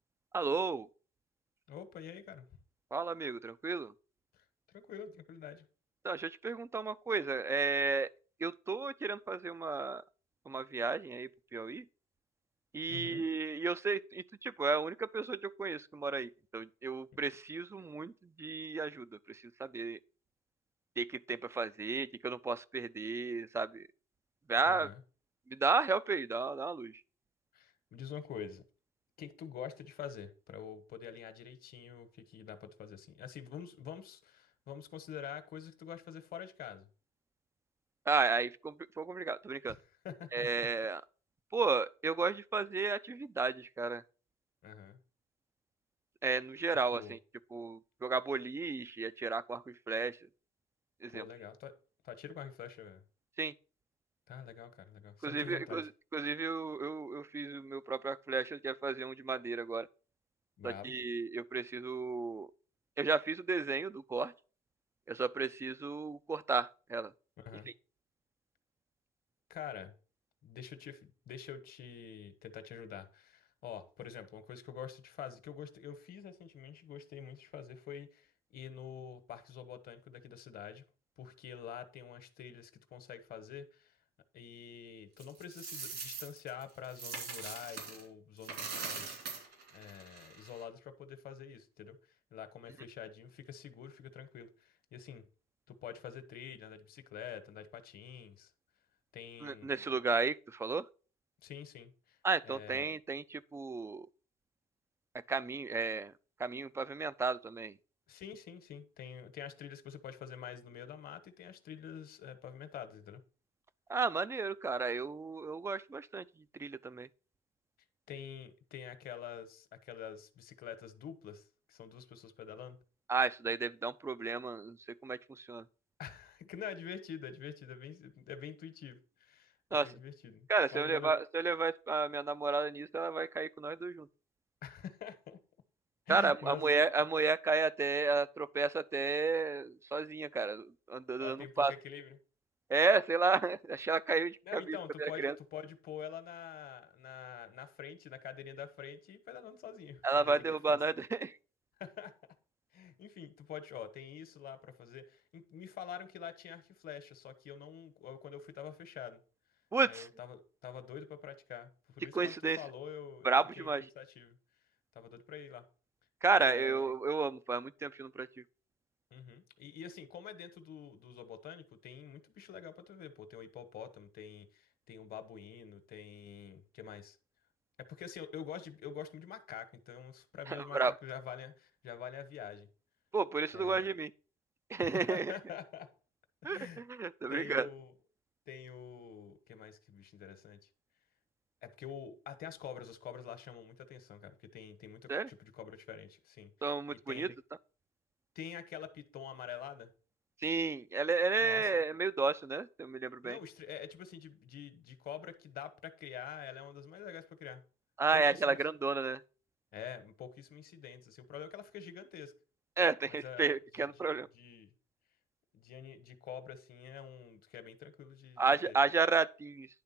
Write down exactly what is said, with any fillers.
Alô? Opa, e aí, cara? Fala, amigo, tranquilo? Tranquilo, tranquilidade. Tá, deixa eu te perguntar uma coisa. É, eu tô querendo fazer uma, uma viagem aí pro Piauí Uhum. e, e eu sei, e tu, tipo, é a única pessoa que eu conheço que mora aí. Então eu preciso muito de ajuda. Preciso saber o que que tem pra fazer, o que que eu não posso perder, sabe? Ah, Aham. me dá uma help aí, dá, dá uma luz. Me diz uma coisa. O que que tu gosta de fazer? Pra eu poder alinhar direitinho o que que dá pra tu fazer assim. Assim, vamos, vamos, vamos considerar coisas que tu gosta de fazer fora de casa. Ah, aí ficou, ficou complicado, tô brincando. É, pô, eu gosto de fazer atividades, cara. Aham. É, no geral, assim, Tipo, tipo, jogar boliche, atirar com arco e flecha, pô, exemplo. legal. Tu, tu atira com arco e flecha, velho? Sim. Tá, legal, cara, legal. Sempre tive Inclusive, vontade. inclusive inclusive eu, eu, eu fiz o meu próprio arco e flecha, eu quero fazer um de madeira agora. Só Brabo. que eu preciso. Eu já fiz o desenho do corte, eu só preciso cortar ela. Aham. Enfim. Cara, deixa eu te, deixa eu te tentar te ajudar. Ó, por exemplo, uma coisa que eu gosto de fazer, que eu gostei, eu fiz recentemente e gostei muito de fazer foi ir no Parque Zoobotânico daqui da cidade, porque lá tem umas trilhas que tu consegue fazer e tu não precisa se distanciar para zonas rurais ou zonas mais é, isoladas para poder fazer isso, entendeu? Lá como é Uhum. fechadinho, fica seguro, fica tranquilo. E assim, tu pode fazer trilha, andar de bicicleta, andar de patins. N- Tem. Nesse lugar aí que tu falou? Sim, sim. Ah, então É, tem, tem tipo. É caminho, é caminho pavimentado também. sim, sim, sim. Tem, tem as trilhas que você pode fazer mais no meio da mata e tem as trilhas é, pavimentadas, entendeu? Ah, maneiro, cara. Eu, eu gosto bastante de trilha também. Tem, tem aquelas, aquelas bicicletas duplas, que são duas pessoas pedalando. Ah, isso daí deve dar um problema. Não sei como é que funciona. Que não, é divertido, é divertido, é bem, é bem intuitivo. É bem Nossa, divertido. cara, se eu Quando, levar, quando... se eu levar a minha namorada nisso, ela vai cair com nós dois juntos. Cara, a a Não, mulher, a mulher cai até, ela tropeça até sozinha, cara, andando ela dando um tem pouco passo. equilíbrio. É, sei lá, acho que ela caiu de Não, cabeça então, tu quando era pode, criança. tu pode pôr ela na, na, na frente, na cadeirinha da frente e pedalando sozinho. Ela vai Ninguém derrubar nós força. dois. Enfim, tu pode, ó, tem isso lá pra fazer. Em- Me falaram que lá tinha arco e flecha, só que eu não, eu- quando eu fui tava fechado. Aí Putz, eu tava, tava doido pra praticar. Por que isso quando tu coincidência. falou, eu, eu Brabo fiquei demais. pensativo. Tava doido pra ir lá. Cara, É, eu, eu amo, faz muito tempo que eu não pratico. uhum. E, e assim, como é dentro do, do zoobotânico, tem muito bicho legal pra tu ver, pô. Tem o hipopótamo, tem, tem o babuíno, tem, o que mais? É porque assim, eu, eu gosto de, eu gosto muito de macaco, então isso pra mim os Brabo. macacos já valem, já valem a viagem. Pô, por isso tu gosta de É, mim. Tô Tem brincando. o. Tem o. Que mais que bicho interessante? É porque o. Ah, tem as cobras. As cobras lá chamam muita atenção, cara. Porque tem, tem muito Sério? tipo de cobra diferente. Sim. São E muito tem, bonitos, tá? tem aquela piton amarelada. Sim, ela, é- ela Nossa. é meio dócil, né? Se eu me lembro bem. Não, estre- é, é tipo assim, de, de, de cobra que dá pra criar. Ela é uma das mais legais pra criar. Ah, é aquela Pouquíssimos. grandona, né? É, pouquíssimos incidentes. Assim. O problema é que ela fica gigantesca. É, tem Mas esse a de, pequeno de, problema. de, de, ani- de cobra, assim, é um que é bem tranquilo de, de Haja, ter. haja ratinhos.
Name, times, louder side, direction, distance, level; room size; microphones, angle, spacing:
voice 1, 0.3-0.9 2.9-3.9 6.0-8.1 8.4-10.0 10.5-11.8 12.7-18.1 18.4-20.0 21.0-23.9 24.5-24.9 25.5-26.9 38.1-39.7 40.3-41.0 41.5-44.0 46.2-47.2 47.5-50.2 51.0-51.2 53.4-53.5 55.2-59.9 60.6-62.5 63.0-64.3 65.1-67.1 99.4-100.8 102.2-104.1 105.3-106.1 106.4-107.7 113.9-116.2 116.6-117.1 123.1-124.8 125.0-125.6 129.7-129.9 130.5-134.1 136.1-141.7 142.7-145.3 150.0-151.4 159.7-160.1 162.1-162.6 163.2-163.9 166.2-168.3 180.5-180.9 183.1-184.1 184.7-185.3 186.4-186.6 187.0-187.7 195.1-195.3 196.6-197.3 200.4-203.4 208.0-209.2 212.8-214.3 218.4-219.7, right 4 dB, 15° right, 0.4 m, -33 dB
voice 2, 1.7-2.4 4.3-5.6 12.9-13.3 24.6-25.0 27.5-28.6 29.2-36.9 39.7-40.5 44.6-45.0 46.9-47.2 51.1-51.7 52.0-53.0 54.3-55.9 60.6-61.0 67.4-67.7 69.5-69.9 70.4-80.8 81.2-84.0 84.3-92.0 92.3-95.3 95.7-98.5 99.1-99.7 101.4-102.2 102.4-102.9 108.1-113.2 118.1-122.8 126.0-131.1 134.6-135.4 136.1-136.6 137.0-137.1 141.2-142.2 144.4-150.3 150.7-150.8 151.8-152.1 152.7-159.2 159.9-163.7 163.9-164.4 164.9-165.6 166.3-166.7 169.1-177.2 177.9-182.7 183.5-183.9 184.8-185.9 186.4-186.8 187.3-187.9 188.5-190.6 191.6-196.7 197.1-197.3 198.3-199.9 201.4-201.7 203.2-207.6 208.1-208.6 209.7-212.3 213.1-213.5 213.8-214.7 215.5-218.8, left 8 dB, 65° left, 1.2 m, -47 dB
Coin (dropping), 85.2-88.0 88.4-90.6, right 5 dB, 70° right, 2.9 m, -42 dB
10.5 x 3.5 x 5.8 m
cardioid pair, 110°, 17 cm